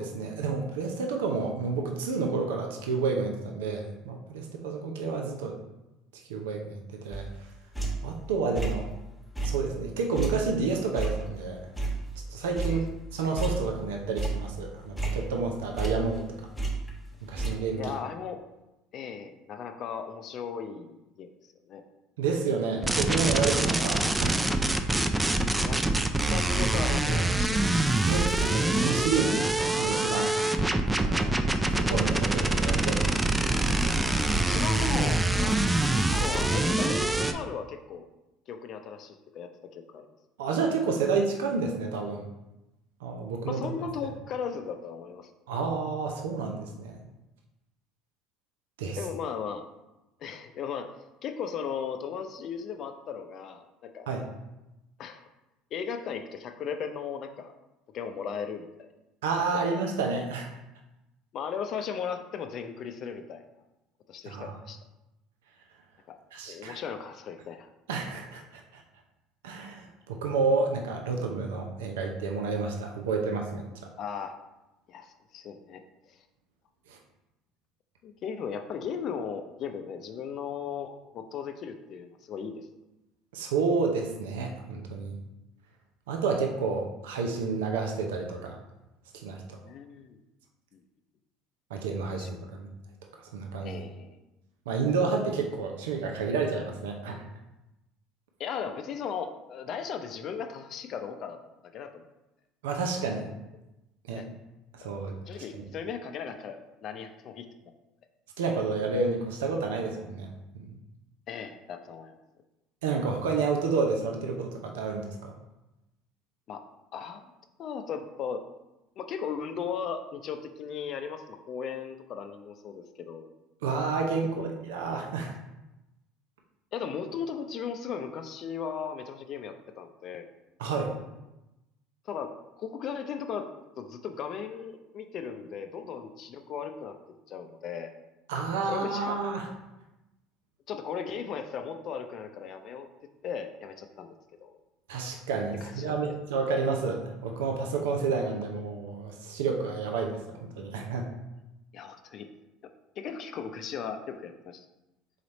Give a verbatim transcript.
ですね。でもプレステとかも、もう僕ツーの頃から地球防衛軍やってたんで、まあ、プレステパソコン系はずっと地球防衛軍やってて、あとはでも、そうですね、結構昔 ディーエス とかやってたんで、ちょっと最近そのソフトとかもやったりします。あのポケットモンスター、ダイヤモンドとか、昔のゲーム。いや、あれも、ええー、なかなか面白いゲームですよね。ですよね。僕もやられてます。記憶に新しいっていうかやってた記憶あります。あ、じゃあ結構世代近いんですね、多分。あ、僕も、まあ、そんな遠からずだとは思います。ああ、そうなんですね。です。でもまあまあ、でもまあ、結構その友達、友人でもあったのが、なんか、はい、映画館行くとひゃくレベルのなんかポケモンもらえるみたいな。ああ、ありましたね。まあ、あれを最初もらっても全クリするみたいなことしてきたりました。なんか、面白いのか、それみたいな。僕もなんかロトムの映画行ってもらいました。覚えてます、めっちゃ。ああ、いや、そうですよね。ゲーム、やっぱりゲームを、ゲームで、ね、自分の没頭できるっていうのはすごいいいですね。そうですね、本当に。あとは結構配信流してたりとか、好きな人、まあ、ゲーム配信とか見たりとか、そんな感じ。えー、まあ、インドア派って結構趣味が限られちゃいますね。いや、でも別にその、大事なのって自分が楽しいかどうかだけだと思う。まあ確かに。ね、そう。正直、人に迷惑かけなかったら何やってもいいと思う。好きなことをやるように越したことはないですもんね。うん、ええ、だと思います。え、なんか他にアウトドアでされてることとかってあるんですか？まあ、アウトドアとやっぱ、まあ、結構運動は日常的にやります。まあ、公園とかランニングもそうですけど。うわあ、健康的だ。いやでももともと自分もすごい昔はめちゃめちゃゲームやってたので、はい。ただ広告代理店とかとずっと画面見てるんで、どんどん視力悪くなっていっちゃうので、それであちょっとこれゲームをやってたらもっと悪くなるからやめようって言ってやめちゃったんですけど。確かに、それはめっちゃわかります。僕もパソコン世代なんで、もう視力がやばいです、本当に。いや、本当に。結構結構昔はよくやってました。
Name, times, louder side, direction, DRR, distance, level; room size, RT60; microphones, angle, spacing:
voice 1, 0.0-5.5 6.3-7.3 8.0-8.8 9.4-11.6 12.3-12.9 13.1-16.5 17.3-17.9 22.2-24.4 28.1-30.3 30.9-31.4 31.7-33.2 40.4-42.3 43.0-43.7 45.5-47.0 48.8-49.0 54.1-54.2 59.2-60.5 64.3-64.5 66.3-66.8 67.9-68.8 69.4-73.6 76.9-77.0 83.3-85.2 86.1-88.6 89.1-89.6 91.7-92.7 93.3-93.8 94.7-97.2 102.6-103.3 104.1-104.2 104.7-105.6 108.4-110.3 110.5-110.8 112.8-115.3 123.6-125.3 130.6-130.9 138.3-139.4 144.9-151.0, right 4 dB, 85° right, 2 dB, 0.5 m, -30 dB
sound 1, 7.1-8.2 8.5-9.0 9.4-12.3 12.6-13.9 14.1-16.3 16.6-17.5, right 3 dB, 5° left, 1.2 m, -32 dB
voice 2, 17.8-18.4 18.9-21.8 25.6-25.8 26.3-27.9 34.3-35.6 35.9-38.1 38.5-40.1 43.5-45.3 48.9-49.6 50.2-50.9 51.2-54.1 55.0-55.3 55.7-57.5 57.9-58.9 59.5-59.7 61.3-63.4 64.1-64.8 66.1-66.2 66.5-67.7 74.0-74.3 74.9-76.2 78.0-82.7 89.6-90.2 90.7-90.8 92.2-92.3 93.6-94.2 98.4-101.4 101.7-102.0 104.1-104.3 105.3-107.5 111.3-112.2 116.5-116.6 116.9-117.2 117.6-118.4 119.0-123.3 124.4-124.5 126.7-130.3 132.1-133.5 133.8-137.0 137.3-137.9 138.7-139.2 140.7-142.9 143.2-144.1 144.4-144.5 145.6-146.2 151.7-152.3 153.0-154.7, left 7 dB, 55° left, 7 dB, 0.5 m, -37 dB
sound 2, 22.8-37.3, right 2 dB, 10° right, 0.4 m, -25 dB
4.0 x 3.1 x 4.0 m, 0.96 s
hypercardioid pair, 80°, 0 cm